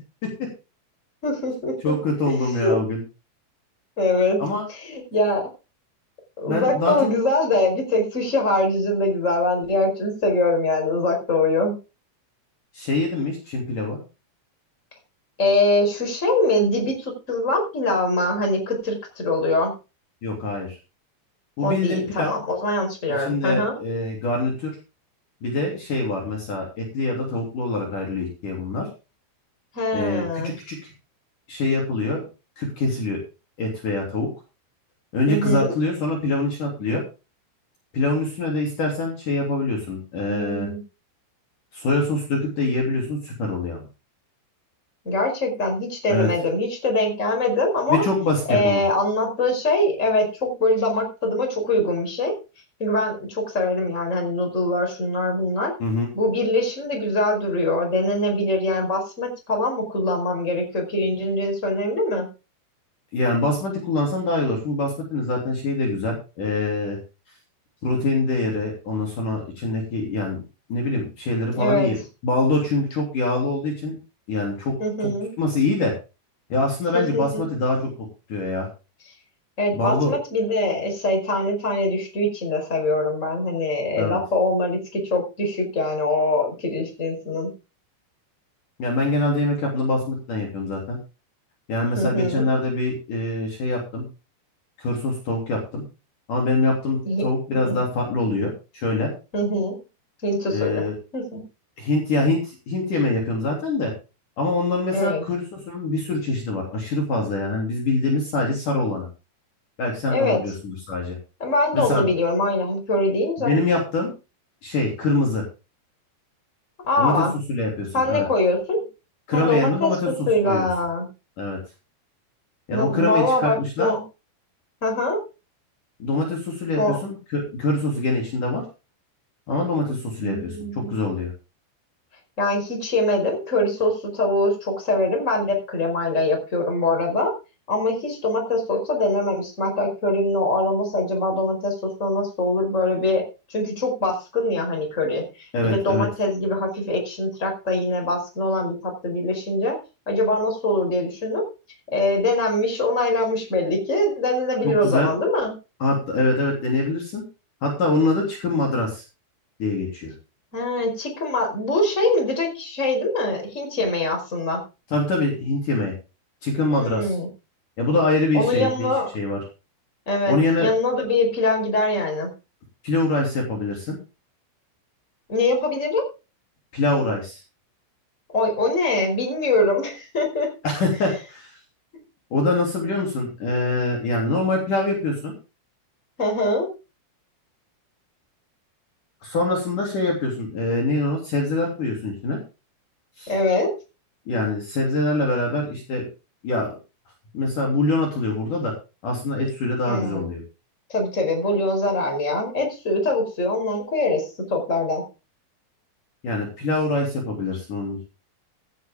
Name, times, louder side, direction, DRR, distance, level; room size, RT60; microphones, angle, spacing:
voice 1, 1.2-2.0 2.6-2.8 4.0-4.4 4.7-5.5 6.4-11.8 15.4-19.7 21.6-23.8 29.7-30.5 35.3-35.7 40.3-40.8 45.0-48.0 48.5-52.3 52.8-55.7 56.1-62.3 71.5-71.9 74.8-75.3 76.9-77.4 79.6-87.5 92.0-92.5 97.0-97.2 97.6-97.8 99.3-99.8 100.2-100.8 101.1-101.4 104.9-105.2 110.1-110.4 111.4-113.5 116.8-117.3 117.9-118.9 119.3-121.1 122.7-124.0 124.8-125.2 126.8-127.0 130.2-131.0 132.4-137.3 137.7-149.8 150.1-151.4 151.9-155.5 160.5-164.6 166.8-167.3 168.3-169.1 170.1-172.3 175.3-176.0 178.3-180.5 186.2-186.7 193.3-193.7 199.9-200.3 200.9-204.2 204.5-205.0, left 2 dB, 15° left, 2 dB, 4.8 m, -23 dB
voice 2, 1.8-3.0 4.4-4.6 6.5-7.0 12.7-14.0 20.2-20.8 21.6-22.4 23.2-24.7 25.4-28.9 29.9-30.9 31.5-32.2 32.6-33.2 33.6-34.3 35.1-37.0 37.9-40.7 41.7-43.8 46.1-46.3 47.9-48.8 55.8-56.1 63.1-67.0 67.8-70.4 70.7-72.0 72.2-74.0 74.3-74.7 75.0-75.1 75.4-75.9 76.5-78.7 79.7-80.1 84.0-84.2 88.8-91.0 91.7-94.0 94.8-95.8 96.3-99.1 100.5-100.9 101.8-103.9 104.4-109.1 109.8-111.2 111.7-112.1 113.4-114.1 114.6-115.4 117.0-118.3 119.3-120.7 121.4-121.6 122.7-123.9 126.0-128.6 129.5-131.3 145.5-146.1 154.6-155.1 155.8-157.2 157.6-159.0 159.6-160.1 164.9-165.9 166.4-167.2 167.8-169.4 170.3-170.7 172.8-174.0 176.7-177.4 180.6-181.6 182.3-185.3 189.2-192.4 193.2-193.3 194.3-196.1 196.4-196.7 197.3-198.7 199.0-200.4 206.2-208.0, left 2 dB, 45° left, -1 dB, 4.5 m, -24 dB
16.0 x 10.5 x 3.7 m, 0.30 s
omnidirectional pair, 5.4 m